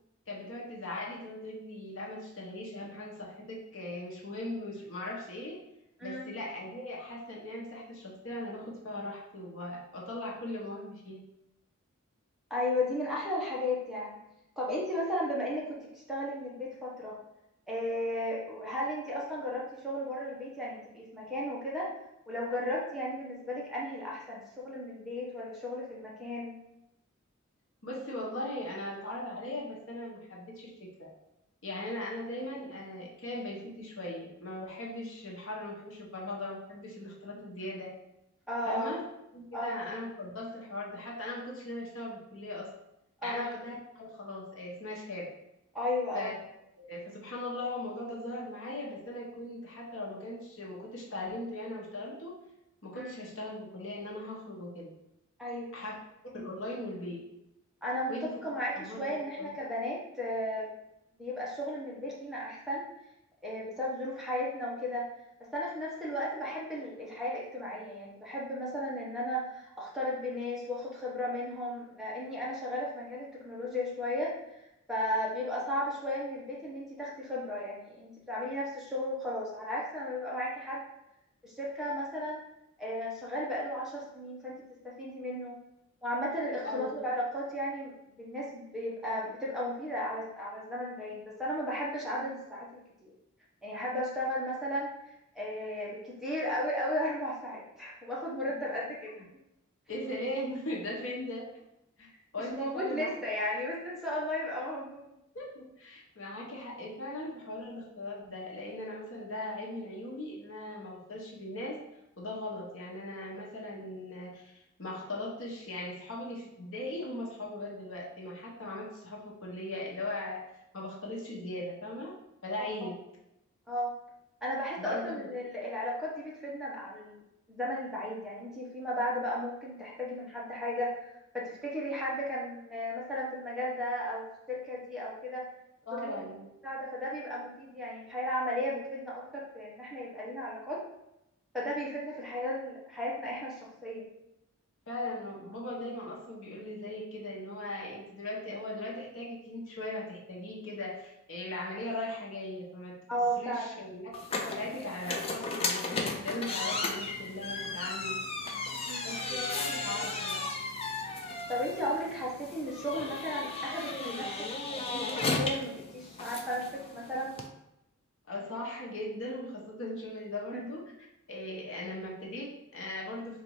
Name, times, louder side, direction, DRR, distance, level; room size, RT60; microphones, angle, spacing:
voice 1, 0.3-5.6 6.0-11.2 27.8-31.1 31.6-37.9 38.7-39.0 39.3-42.7 43.2-45.3 46.1-46.3 46.8-52.4 52.8-54.9 55.7-55.9 56.3-57.2 58.1-59.5 86.6-87.1 99.9-101.5 102.0-103.1 105.3-111.8 112.2-114.5 114.8-120.4 120.7-122.1 122.4-123.0 124.8-125.3 135.9-136.5 144.9-153.0 153.4-155.9 156.2-158.2 159.0-160.4 168.3-170.9 171.3-173.4, left 1 dB, 65° left, -3 dB, 1.1 m, -39 dB
voice 2, 6.0-6.3 12.5-14.2 14.6-15.8 16.1-17.2 17.7-21.9 22.3-26.6 38.5-38.9 39.5-39.8 43.2-43.5 45.7-46.3 52.9-53.1 55.4-55.7 57.8-58.2 58.4-60.7 61.2-62.8 63.4-65.0 65.4-74.3 74.9-80.8 81.4-82.4 82.8-84.6 84.8-85.6 86.0-87.9 88.2-92.7 93.0-93.1 93.6-94.9 95.3-99.2 102.6-105.1 122.8-122.9 123.7-123.9 124.4-127.2 127.5-135.5 136.0-136.3 136.6-140.8 141.5-143.6 143.8-144.1 153.1-153.8 158.8-159.1 161.5-167.3, left 1 dB, ahead, -6 dB, 0.8 m, -35 dB
sound 1, 154.1-167.5, left 3 dB, 25° left, 0.4 m, -35 dB
4.0 x 2.6 x 4.6 m, 0.86 s
head